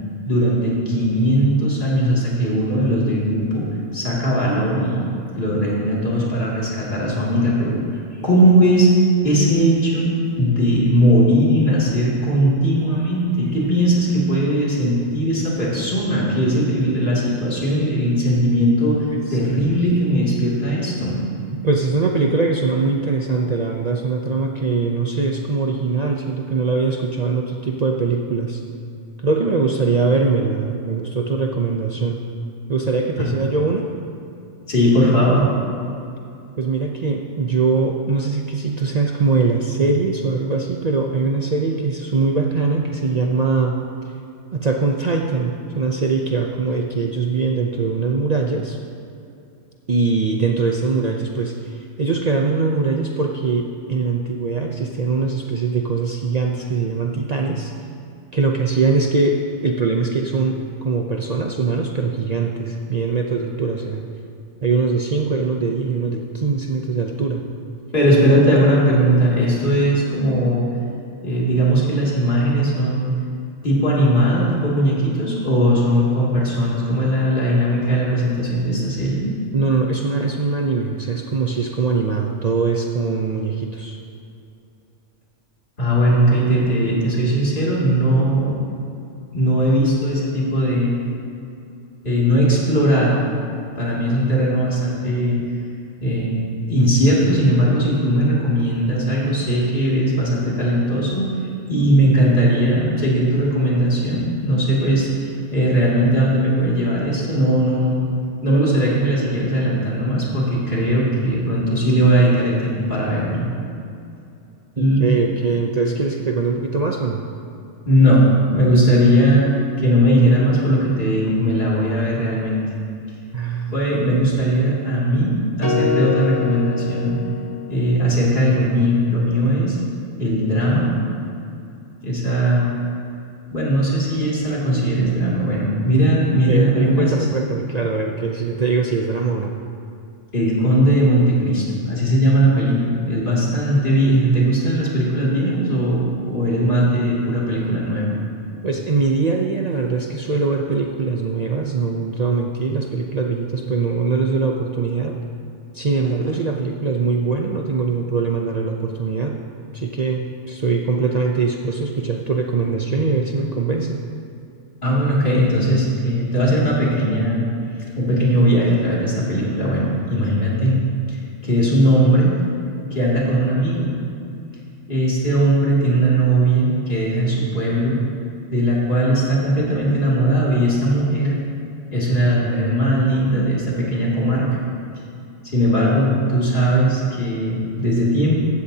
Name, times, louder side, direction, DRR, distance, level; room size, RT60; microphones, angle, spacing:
voice 1, 0.3-3.7 3.9-7.8 8.2-8.9 9.2-10.1 10.4-21.2 33.2-33.3 34.7-35.5 67.9-70.7 71.2-73.1 73.6-79.3 85.8-88.5 89.3-90.9 92.0-93.2 93.8-95.4 96.0-96.4 96.7-101.3 101.7-108.1 108.4-113.5 114.8-115.1 117.8-119.5 119.8-122.6 123.7-127.2 127.7-129.8 130.2-130.9 132.0-132.7 133.5-137.2 140.3-148.1 164.8-167.4 168.0-170.8 171.1-172.3 172.9-173.9 174.9-178.0 178.5-181.4 181.9-184.5 185.5-188.3, right 1 dB, 40° left, -6 dB, 2.8 m, -18 dB
voice 2, 21.6-28.6 29.2-32.3 32.7-33.9 36.6-43.8 44.5-48.8 49.9-57.7 58.3-59.4 59.6-64.0 64.6-67.4 79.5-84.0 114.8-117.3 123.3-123.8 136.5-139.5 148.6-155.2 155.7-159.4 159.7-164.0, right 4 dB, 40° right, 1 dB, 0.6 m, -22 dB
sound 1, 125.6-127.9, left 5 dB, 15° left, 0.7 m, -24 dB
15.0 x 13.0 x 2.8 m, 2.7 s
omnidirectional pair, 1.3 m